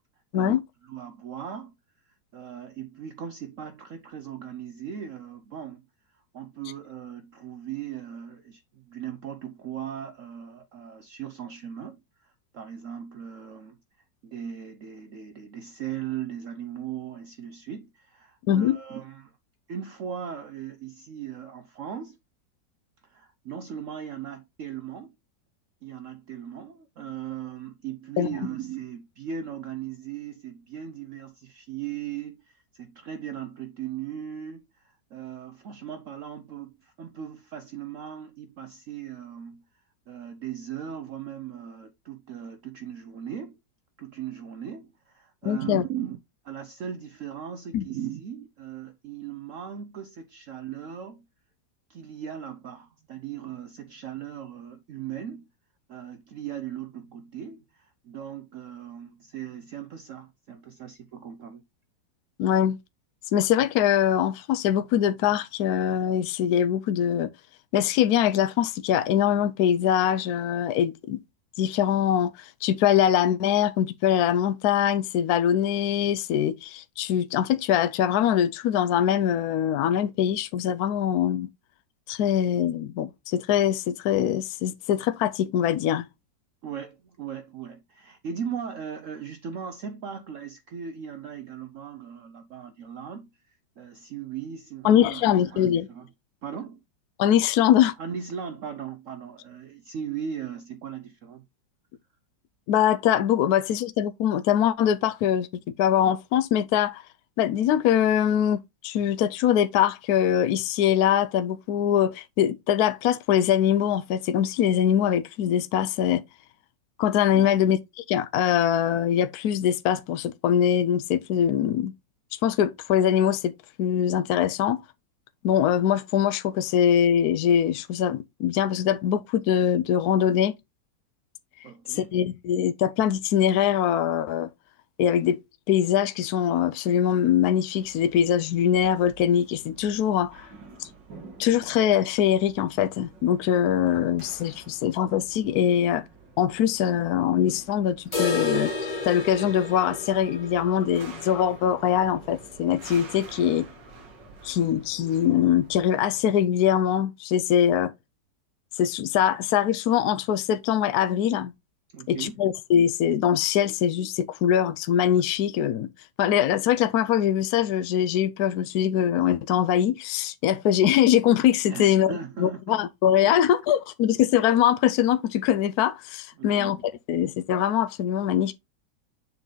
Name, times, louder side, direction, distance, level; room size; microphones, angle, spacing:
voice 1, 0.3-1.7 2.0-5.8 6.1-13.8 14.2-19.3 19.7-22.2 23.0-25.2 25.8-39.6 40.1-43.6 44.0-46.2 46.4-51.2 51.9-55.5 55.9-61.6 86.6-96.1 96.4-96.8 98.0-101.5 117.3-117.6 131.6-132.1 161.9-162.3 171.6-172.8 176.4-176.8, right 8 dB, 65° right, 0.8 m, -38 dB
voice 2, 18.5-18.8 28.2-28.3 45.5-45.8 47.7-47.8 62.4-62.8 63.3-67.3 67.7-71.2 71.6-81.5 82.1-86.1 94.8-95.9 97.2-97.9 102.7-105.5 105.8-107.0 107.4-116.2 117.0-121.9 122.3-123.5 123.8-124.8 125.4-130.5 131.9-134.5 135.0-135.4 135.7-140.5 140.8-140.9 141.4-146.0 146.4-153.7 154.4-157.9 158.7-161.5 162.1-165.9 166.2-172.1 172.4-176.8 177.1-178.5, left 10 dB, 70° left, 1.0 m, -23 dB
sound 1, 137.7-155.9, right 4 dB, 85° right, 2.4 m, -49 dB
sound 2, 148.1-153.9 154.2-154.3 154.7-154.8 155.3-155.4 156.2-156.3, left 3 dB, 20° left, 1.5 m, -33 dB
7.3 x 3.9 x 3.8 m
omnidirectional pair, 1.9 m